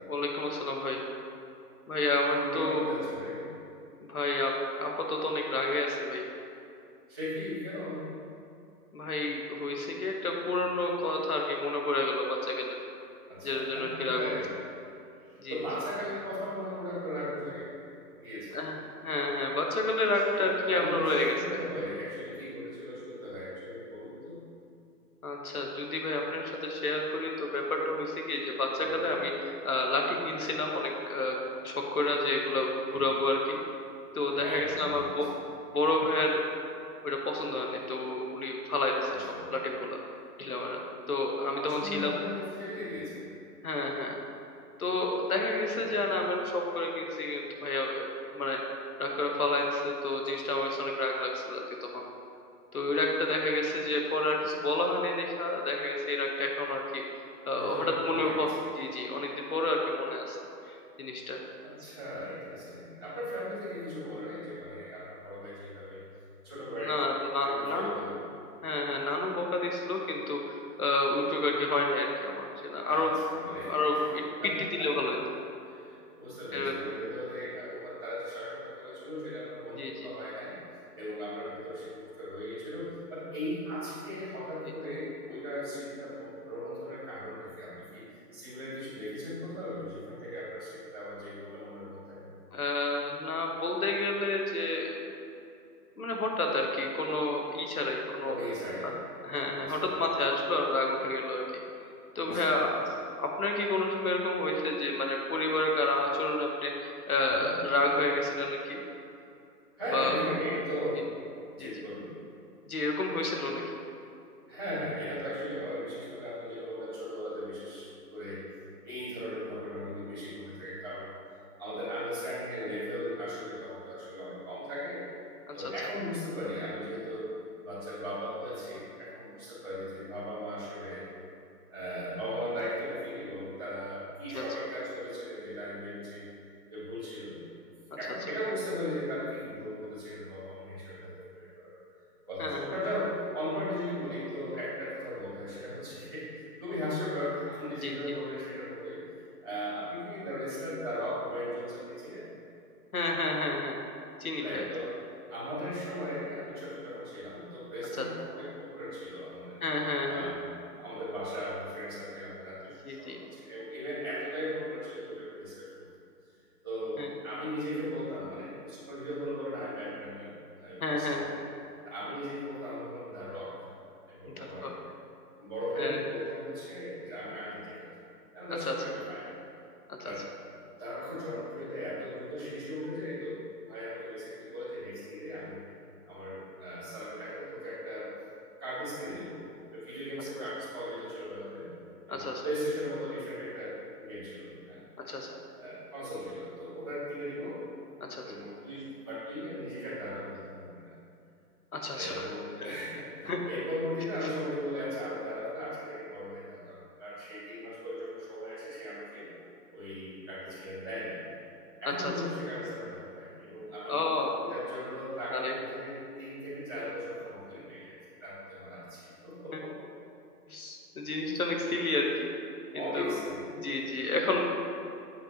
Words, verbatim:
ওয়ালাইকুম আসসালাম ভাই। ভাই আমার তো কেমন যাচ্ছে ভাই? ভাই আপ আপাতত অনেক রাগে আছি ভাই। সে কি? কেন? ভাই হইছে কি একটা পুরানো কথা আরকি মনে পড়ে গেল বাচ্চাকালে। আচ্ছা, যেটার জন্য আরকি রাগ হইতেছে। তাই? জি, তো জি। বাচ্চাকালের কথা মনে পড়ে আপনার রাগ উঠে গে গিয়েছে? আহ হ্যাঁ, হ্যাঁ। বাচ্চাকালের রাগটা আরকি কেন? আপনার রয়ে গেছে। কিভাবে হয়? অ্যাকচুয়ালি কি ঘটেছিল শুনতে হয় অ্যাকচুয়ালি একটু বলুন তো? আচ্ছা, যদি ভাই আপনার সাথে শেয়ার করি তো ব্যাপারটা হইছে কি যে বাচ্চাকালে আমি আ লাঠি কিনছিলাম অনেক আ শখ কইরা যে এগুলা ঘুরাবো আরকি। তো দেখা হ্যাঁ, গেছে আমার ব আচ্ছা। বড় ভাইয়ের ওইটা পছন্দ হয় নাই। তো উনি ফালায় দিছে সব লাঠিগুলা, ঢিলা মারা। তো আমি তখন পছন্দ ছিলাম হয়নি বলতে ফেলিয়ে দিয়েছেন? হ্যাঁ, হ্যাঁ। তো দেখা গেছে যে না আমি অনেক শখ করে কিনছি কিন্তু ভাইয়া মানে রাগ করে ফালায় দিছে। তো জিনিসটা আমার কাছে অনেক রাগ লাগছিল আরকি তখন। তো ওই রাগটা দেখা গেছে যে পরে আর কিছু বলা হয়নি দেইখা দেখা গেছে এই রাগটা এখন আরকি আ হঠাৎ এখনো মনে মনে প আছে? জি, জি অনেকদিন পরেও আরকি মনে আছে জিনিসটা। আচ্ছা, ইন্টারেস্টিং। আপনার ফ্যামিলি থেকে কিছু বলে নাই যে মানে আপনার বড় ভাই যে এভাবে ছোট ভাইয়ের না, না লাঠিটা নানু ফেলে দিল? হ্যাঁ, হ্যাঁ নানু বকা দিছিল কিন্তু আ ওইটুকু আরকি হয় নাই আরকি আমার। সেটা আরো আচ্ছা, মানে আরো পি পিট্টি দিলে ভালো হইতো। বুঝতে এর পেরেছি। মানে ওদের মধ্যে আ ওরা তারা যে সহিংসতাগুলো ছিল সেটা আপনার জি, জি, বন্ধুত্ব হয় নাই এবং আপনার ভেতরে সেই জিনিসটা রয়ে গিয়েছিল। বাট এই আজকে হঠাৎ জি। করে ওইটার স্মৃতিটা ম রোমন্থন হওয়ার কারণটা কি? আপনি কি সিমিলার কিছু দেখেছেন কোথাও যেখান থেকে আপনার স্মৃতিটা আবার জেগে উঠলো মনের মধ্যে? আ না বলতে গেলে যে মানে হঠাৎ আরকি কোনো ই ছাড়াই কোনো কোনো ইয়ে ছাড়াই। আ হ্যাঁ, হ্যাঁ আচ্ছা, হঠাৎ মাথায় আসলো আর রাগ উঠে গেল আরকি। তো বুঝতে ভাইয়া পেরেছি। আপনার কি কোনো সময় এরকম হয়েছে যে মানে পরিবারের কারো আচরণে আপনি আ রাগ হয়ে গেছিলেন নাকি? হ্যাঁ, বা ডেফিনিটলি এটা তো জি, জি, জি, জি। বলুন। জি, এরকম হয়েছিল নাকি? হ্যাঁ, হ্যাঁ, এটা তো অ্যাকচুয়ালি হয়। বিশেষ করে আপনি যেটা বললেন ছোটবেলাতে বিশেষ করে এই ধরনের ঘটনাগুলো বেশি ঘটে থাকে। কারণ আমাদের আন্ডারস্ট্যান্ডিং এর লেভেল আসলে তখন আসলে অনেক কম থাকে। তো আচ্ছা, আচ্ছা। এখন বুঝতে পারি আমি যেহেতু বাচ্চার বাবা হয়েছি, এখন বুঝতে পারি যে বাবা-মা আসলে অ্যা বাবা-মার দায়িত্বটা কি এবং তারা কি আচ্ছা, আচ্ছা। ধরনের কাজ করেছিলেন যেটা আমি ভেবেছি যে ভুল ছিল। আচ্ছা, এখন আচ্ছা। এটা বুঝতে পারি যে তারা কি, কি ভুল করেছিলেন বাবা-মা হিসেবে তাদেরকে তৈরি করার কথা হ্যাঁ, ছিল। হ্যাঁ। বাট আ অন্য পার্টে যদি বলি তো একটা কথা বলতে হয় সেটা হচ্ছে খুবই হাস্যকর। আপনি জি, যেভাবে জি। বললেন সেটা বলি। আ আপনি কি 'দ্য রেসলার দ্য রক' ডুয়েইন জনসনকে চিনেন? হ্যাঁ, হ্যাঁ, হ্যাঁ, হ্যাঁ। চিনি হ্যাঁ, ভাইয়া। তো আমাদের সময়ে আমি ছোট যখন ছিলাম তো আচ্ছা। বেসবল কোর্ট এর উপরে ছিল আমাদের হ্যাঁ, হ্যাঁ, আ হ্যাঁ। আমাদের বাসা, আমাদের ফ্রেন্ড সার্কেল, আমাদের জি, আত্মীয়স্বজন জি। সবাই ছিল এবং ইভেন এতটাই পপুলার ছিল যে ওটা প্লেসিডেন্ট ফুটবল। তো হ্যাঁ, আমি নিজেকে বলতাম মানে সুপারহিরো গুলো বলে না আমি ব্যাটম্যান, আমি আমি হ্যাঁ, ব্রুস হ্যাঁ। ওয়েন। আমি নিজেকে বলতাম আমি হলাম দ্য রক এবং আমার তারপর বড় হ্যাঁ। ভাইকে বলতাম হচ্ছে যে আমি আন্টারটেকার। and that's আচ্ছা, আচ্ছা। perfectly fine. আচ্ছা, বাট আচ্ছা। তার খুব জনপ্রিয়তা এত দ্রুত শেষ হয়ে উঠে যায় তো ভাই আমাকে বেসিক্যালি বলে যে নেক্সট ঈদে আমি আমার আ স্যালারি টাকাতে তোকে একটা কার্টিজ কিনে দিব। ভিডিও গেমস এর কার্টিজ পাওয়া যেত ছোটবেলাতে। আচ্ছা, আচ্ছা। PlayStation এর মতো ডিফারেন্ট একটা গেম ছিল। হ্যাঁ? আচ্ছা, আচ্ছা। আ কনসোল ছিল। তো ওটা কিনে দিব আচ্ছা, আচ্ছা। এবং তুই বাট তুই নিজেকে আর দ্য রক বলতে পারবি না। আচ্ছা, আচ্ছা। এবং এর পরবর্তীতে আমি সবাইকে বলি, "আচ্ছা আমি দ্য রক না, আজকে থেকে বড় ভাই দ্য রক।" বাট সেই তিন মাস পরে যখন সময় আসে সে আমাকে ওই কার্টিজ কিনে দেয় নাই। এখন আচ্ছা, আচ্ছা। পর্যন্ত সে কার্টিজ আমি হাতে পাই নাই এবং আমি ও! এটার জন্য তাকে তাহলে বোধহয় তিন থেকে চার বছর ক্ষমা করি নাই আরকি। তার প্রতি আমার রাগ ছিল। হ্যাঁ, জিনিসটা অনেক সিলি আরকি। কিন্তু অনেক সিলি। জি, জি। এখন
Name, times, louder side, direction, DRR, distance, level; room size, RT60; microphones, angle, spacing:
voice 1, 0.1-1.0 1.9-2.8 4.1-6.2 8.9-12.8 13.4-14.3 15.4-15.6 18.5-18.8 19.0-21.6 25.2-31.4 31.6-33.6 34.1-35.3 35.7-36.4 37.0-40.0 40.4-40.8 41.1-42.2 43.6-44.2 44.8-48.1 48.3-48.6 49.0-52.0 52.7-57.0 57.5-58.5 58.8-60.4 60.7-61.4 66.8-68.0 68.6-73.2 73.6-74.2 74.7-75.2 76.5-76.7 79.7-80.1 92.5-94.9 96.0-98.4 99.2-101.4 102.1-102.7 103.2-108.8 109.9-110.2 111.6-111.7 112.7-113.6 125.5-125.7 134.3-134.4 142.4-142.8 147.8-148.2 152.9-153.8 154.2-154.7 158.0-158.1 159.6-160.3 162.9-163.2 167.0-167.1 170.8-171.3 174.4-174.7 175.8-176.0 178.7-178.8 179.9-180.1 192.1-192.4 195.0-195.3 198.0-198.2 201.7-202.3 202.6-202.7 203.2-203.4 212.0-212.1 213.8-214.3 215.3-215.5 220.5-222.3 222.7-223.1 223.6-224.4, left 2 dB, 60° left, 1 dB, 1.1 m, -30 dB
voice 2, 2.3-3.5 7.1-8.0 13.3-14.5 15.2-17.7 18.1-18.6 20.1-20.4 20.7-24.4 28.7-29.2 32.9-33.0 34.3-35.0 39.1-39.5 41.5-43.2 45.7-46.0 57.5-58.5 61.6-66.0 66.4-67.0 67.4-68.2 72.8-74.1 74.4-75.1 75.6-81.9 82.2-92.2 98.2-99.0 99.5-99.9 102.2-102.8 107.2-107.6 109.8-111.1 111.5-112.1 114.5-118.4 118.8-121.1 121.6-125.0 125.5-127.3 127.6-131.1 131.7-136.2 136.7-137.4 137.9-141.8 142.3-149.0 149.4-152.3 154.4-155.0 155.3-159.6 160.0-165.8 166.6-170.3 170.6-171.5 171.8-173.7 174.1-174.7 175.4-177.9 178.3-179.3 180.0-180.2 180.8-183.4 183.7-185.6 186.1-188.1 188.6-191.7 192.0-194.8 195.6-197.6 198.2-200.9 201.9-209.3 209.7-211.2 211.8-214.0 214.4-217.9 218.2-219.7 221.0-221.1 222.7-223.5, equal, 15° right, -18 dB, 1.1 m, -38 dB
8.6 x 5.4 x 2.9 m, 2.5 s
hypercardioid pair, 180°, 50 cm